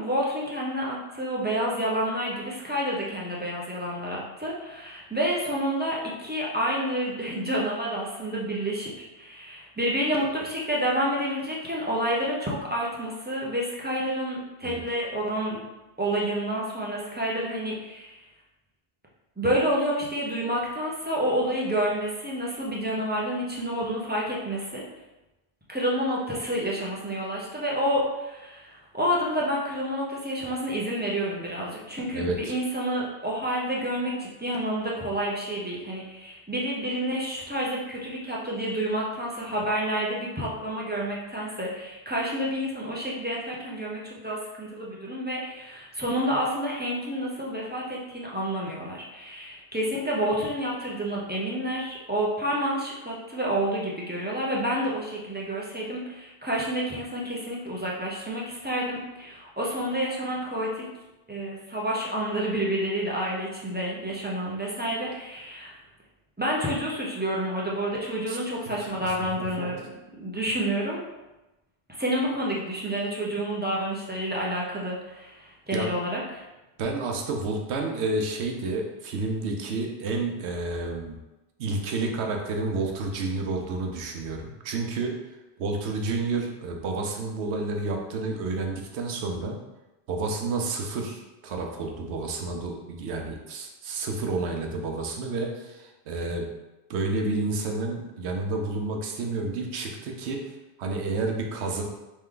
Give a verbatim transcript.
Walter'ın kendine attığı o beyaz yalanlar gibi Skyler da kendine beyaz yalanlar attı. Ve sonunda iki aynı canavar aslında birleşip birbiriyle mutlu bir şekilde devam edebilecekken olayların çok artması ve Skyler'ın Ted'le olan olayından sonra Skyler hani böyle oluyormuş diye duymaktansa o olayı görmesi, nasıl bir canavarın içinde olduğunu fark etmesi, kırılma noktası yaşamasına yol açtı ve o o adımda ben kırılma noktası yaşamasına izin veriyorum birazcık. Çünkü bir Evet. insanı o halde görmek ciddi anlamda kolay bir şey değil. Hani biri birine şu tarzda bir kötülük yaptı diye duymaktansa, haberlerde bir patlama görmektense, karşında bir insan o şekilde yatarken görmek çok daha sıkıntılı bir durum ve sonunda aslında Hank'in nasıl vefat ettiğini anlamıyorlar. Kesinlikle Walter'ın yaptırdığından eminler. O parmağını şıklattı ve olduğu gibi görüyorlar ve ben de o şekilde görseydim karşımdaki insanı kesinlikle uzaklaştırmak isterdim. O sonunda yaşanan kaotik e, savaş anları birbirleriyle aile içinde yaşanan vesaire. Ben çocuğu suçluyorum orada. Bu arada çocuğunun çok saçma davrandığını düşünüyorum. Senin bu konudaki düşüncelerin çocuğunun davranışlarıyla alakalı genel Ya olarak? ben aslında Walt ben e, şeydi filmdeki en e, ilkeli karakterin Walter Junior olduğunu düşünüyorum. Çünkü Walter Junior e, babasının bu olayları yaptığını öğrendikten sonra babasından sıfır taraf oldu. Babasına da yani sıfır onayladı babasını ve e, böyle bir insanın yanında bulunmak istemiyorum deyip çıktı ki hani eğer bir kazı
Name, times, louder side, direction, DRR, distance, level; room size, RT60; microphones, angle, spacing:
voice 1, 0.0-15.6 16.0-18.2 19.4-24.8 25.7-60.9 61.3-65.7 66.4-69.8 70.2-71.0 71.9-76.4, equal, 10° right, -4 dB, 0.6 m, -29 dB
voice 2, 32.1-32.5 68.3-68.4 69.0-69.1 69.4-69.7 75.7-75.9 76.8-81.2 81.6-85.2 85.6-89.6 90.1-96.5 96.9-101.8, right 3 dB, 85° right, 2 dB, 0.9 m, -30 dB
3.3 x 3.2 x 3.7 m, 1.0 s
omnidirectional pair, 1.1 m